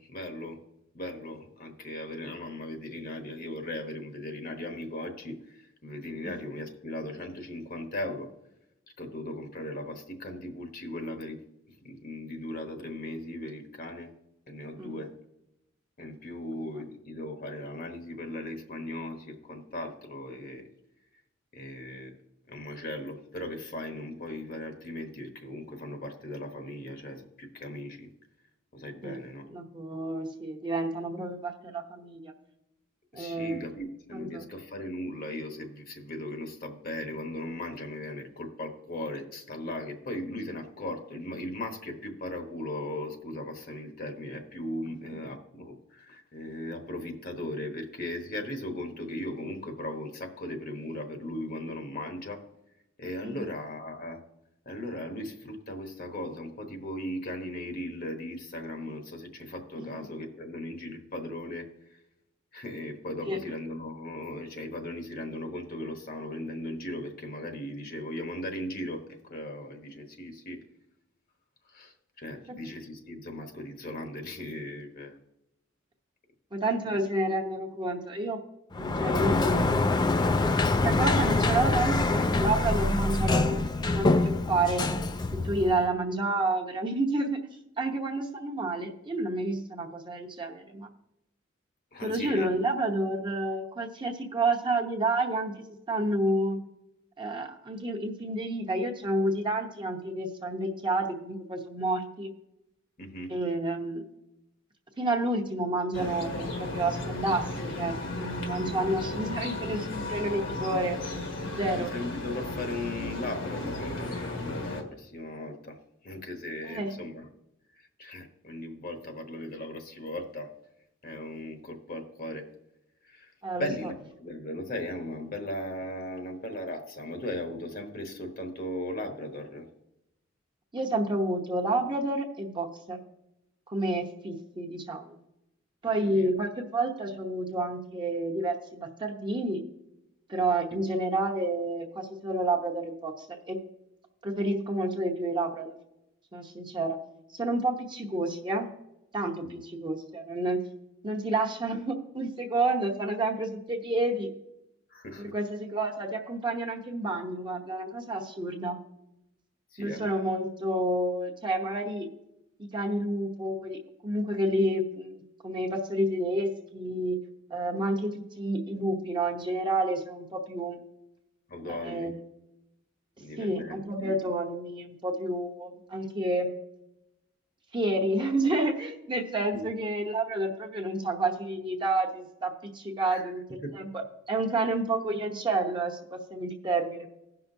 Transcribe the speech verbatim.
Bello, bello anche avere una mamma veterinaria. Io vorrei avere un veterinario amico oggi. Il veterinario mi ha spillato centocinquanta euro perché ho dovuto comprare la pasticca antipulci, quella per i- di durata tre mesi per il cane, e ne ho Mm. due. E in più gli devo fare l'analisi per la leishmaniosi e quant'altro. E, e- è un macello. Però che fai? Non puoi fare altrimenti perché comunque fanno parte della famiglia, cioè sono più che amici. Lo sai Sì, bene, no? dopo sì, diventano proprio parte della famiglia. Sì, Eh, capito, cioè, non riesco a esatto. fare nulla io se, se vedo che non sta bene, quando non mangia mi viene il colpo al cuore, sta là, che poi lui se n'è accorto, il, ma- il maschio è più paraculo, scusa, passami il termine, è più eh, app- eh, approfittatore, perché si è reso conto che io comunque provo un sacco di premura per lui quando non mangia, e Mhm. allora, allora lui sfrutta questa cosa, un po' tipo i cani nei reel di Instagram, non so se ci hai fatto caso, che prendono in giro il padrone e poi dopo si Sì, rendono, cioè i padroni si rendono conto che lo stavano prendendo in giro perché magari gli dice vogliamo andare in giro e quello dice sì sì, cioè dice sì sì, insomma scodinzolando e dice, cioè, ma tanto se ne rendono conto. Io, cioè, questa cosa non ce l'ho tanto perché Laura non mangia veramente, non sa che fare. Se tu gli dai da mangiare veramente, anche quando stanno male. Io non ho mai visto una cosa del genere, ma te ah lo giuro, il sì? Labrador, eh, qualsiasi cosa gli dai, anche se stanno eh, anche in fin di vita. Io ce ne ho avuti tanti anche che sono invecchiati, comunque poi sono morti. E, Mhm. ehm, fino all'ultimo mangiano proprio a sfondarsi, cioè non hanno assolutamente nessun freno iniibitore, zero. Eh, dovrò fare un Labrador allora la prossima volta, anche se Eh, insomma, cioè, ogni volta parlare della prossima volta è un colpo al cuore. eh, lo Belli, so. Labrador, lo sai, è una bella, una bella razza, ma tu hai avuto sempre e soltanto Labrador? Io ho sempre avuto Labrador e Boxer come fissi, diciamo. Poi qualche volta ci ho avuto anche diversi bastardini, però in generale quasi solo Labrador e Boxer e preferisco molto di più i Labrador, sono sincera. Sono un po' appiccicosi, eh? Tanto appiccicosi, cioè non, non ti lasciano un secondo, stanno sempre sotto i piedi per qualsiasi cosa, ti accompagnano anche in bagno, guarda, è una cosa assurda. Sì, Non eh. sono molto, cioè magari i cani lupo, quelli, comunque quelli mh, come i pastori tedeschi, eh, ma anche tutti i lupi, no? In generale sono un po' più, Autonomi, eh, sì, un po' più indipendenti. autonomi, un po' più anche fieri, cioè, nel senso che il Labrador proprio non c'ha quasi dignità, ti sta appiccicato tutto il tempo. È un cane un po' coglioncello, eh, se passami il termine.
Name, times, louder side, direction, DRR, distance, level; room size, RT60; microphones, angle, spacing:
voice 1, 0.1-0.6 0.9-8.3 9.0-11.4 11.8-14.1 14.5-15.1 16.0-20.7 21.5-22.1 22.5-28.1 28.7-29.5 33.1-52.4 53.0-54.2 54.6-61.7 62.5-69.0 69.3-70.6 71.6-75.2 91.9-92.5 103.0-103.3 111.6-115.8 116.0-117.3 117.8-120.5 121.0-122.5 123.0-129.6 136.0-136.3 149.4-149.6 154.9-155.3 159.7-160.0 171.5-172.1 173.2-174.2 179.5-179.7 183.1-183.3 183.6-183.8, left 1 dB, 50° left, 5 dB, 1.1 m, -38 dB
voice 2, 29.5-32.3 33.1-33.7 34.1-34.4 53.2-53.5 59.8-60.0 63.3-63.4 72.5-72.6 76.5-78.4 78.7-80.0 80.8-85.0 85.3-87.4 87.8-90.9 92.0-96.6 97.2-102.3 103.3-104.0 105.0-111.0 111.4-111.9 116.7-116.9 123.4-123.9 130.7-133.0 133.7-135.1 135.8-139.6 140.3-143.6 144.2-145.7 146.3-147.0 147.4-148.7 149.1-150.6 151.0-154.3 155.2-158.8 159.8-162.1 162.6-167.2 167.5-170.8 171.7-172.2 173.4-176.5 177.7-183.4 183.7-187.1, right 2 dB, 25° right, 1 dB, 0.9 m, -30 dB
Sliding door, 78.7-85.9, left 2 dB, 20° left, 0.4 m, -25 dB
sound 1, 105.9-114.8, left 2 dB, 70° left, 1.5 m, -35 dB
17.0 x 5.8 x 2.7 m, 0.86 s
head